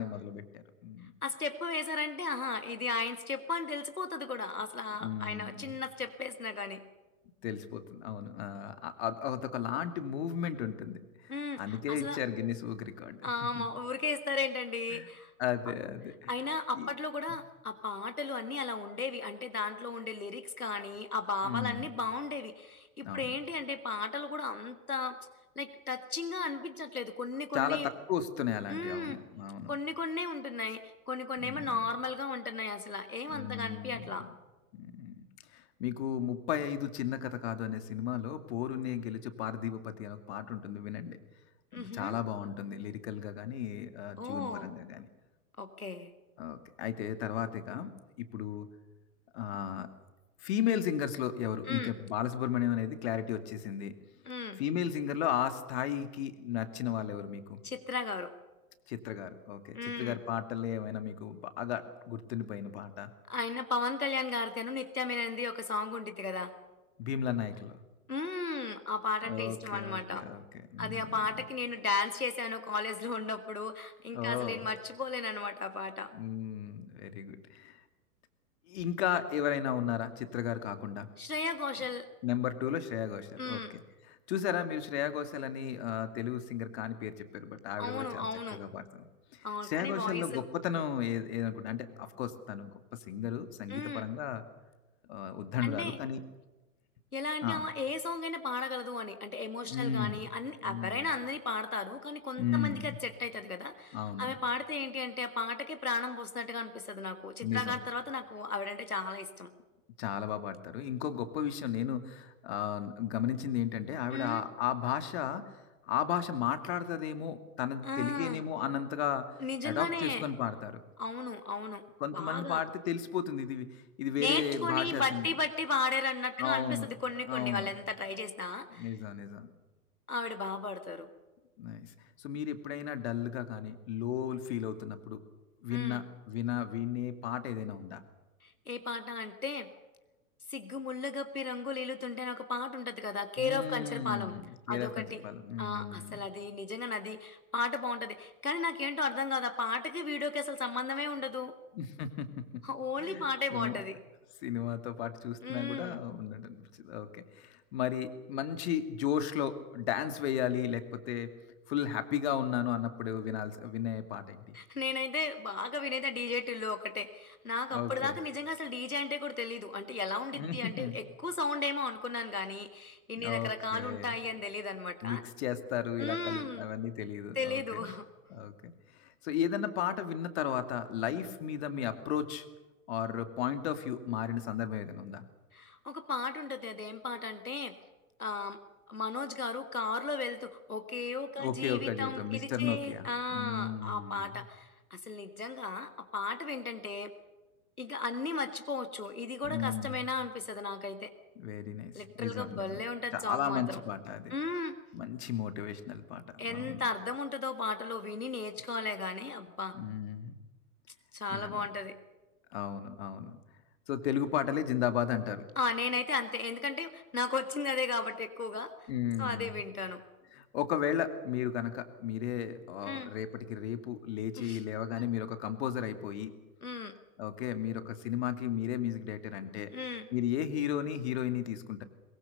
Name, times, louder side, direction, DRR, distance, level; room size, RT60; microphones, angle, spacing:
voice 1, 0.0-1.1 5.0-5.7 7.4-13.2 13.6-13.7 14.9-15.1 15.4-16.3 16.7-16.9 17.3-17.4 21.4-21.9 23.0-23.3 27.5-29.7 31.4-31.9 33.3-34.3 34.7-35.2 35.5-41.2 41.8-45.1 46.4-47.9 48.2-48.7 49.3-49.9 50.4-53.9 54.6-57.6 58.9-63.1 67.0-67.7 69.3-70.4 70.7-71.4 74.1-74.6 76.1-77.8 78.7-81.1 82.2-83.8 84.1-89.1 89.3-92.7 93.1-94.4 95.1-96.2 97.4-97.6 99.7-100.2 100.6-101.1 102.4-103.0 103.9-104.4 107.4-107.8 110.0-115.4 115.8-119.3 119.6-120.8 122.0-125.3 126.4-126.9 127.3-127.7 128.7-129.5 131.6-131.9 132.2-135.2 135.6-138.0 143.4-146.2 151.7-152.6 153.0-153.2 153.5-153.8 154.4-161.3 161.7-164.6 167.7-168.1 170.3-171.0 173.2-174.1 175.0-177.9 178.3-178.7 179.0-182.4 182.9-185.2 191.4-194.4 199.4-200.0 201.4-201.9 202.2-202.8 203.1-204.3 204.9-206.8 209.7-210.4 211.3-211.6 212.5-213.4 213.9-215.4 218.9-219.6 220.4-226.3 227.2-229.7 230.1-231.8, left 10 dB, 50° left, 10 dB, 2.5 m, -34 dB
voice 2, 1.2-6.8 11.3-12.2 13.2-15.3 16.3-25.2 25.6-27.9 28.7-29.2 29.7-34.3 41.7-42.2 44.2-44.7 45.6-46.1 51.7-51.9 54.3-54.6 57.6-58.3 59.7-60.2 63.3-66.5 68.1-70.3 70.8-76.1 81.2-82.1 83.4-83.7 87.8-88.6 89.4-90.4 93.7-94.1 95.6-96.0 97.1-109.5 114.1-114.4 117.8-118.4 119.4-120.2 121.0-121.8 122.1-122.6 124.2-128.9 130.1-131.1 135.7-136.0 138.4-139.7 140.5-144.3 144.7-145.2 145.6-151.6 152.6-154.0 155.4-156.0 164.5-175.2 176.0-176.6 177.4-178.0 185.5-187.8 188.2-188.6 188.9-197.1 197.8-201.1 201.9-203.8 204.3-204.7 206.4-209.8 211.1-212.0 215.6-218.9 219.2-220.0 222.8-223.1 224.4-224.6 226.6-227.0 229.7-230.1, left 4 dB, 80° left, 8 dB, 1.8 m, -35 dB
22.5 x 22.0 x 6.7 m, 1.1 s
figure-of-eight pair, 100°, 43 cm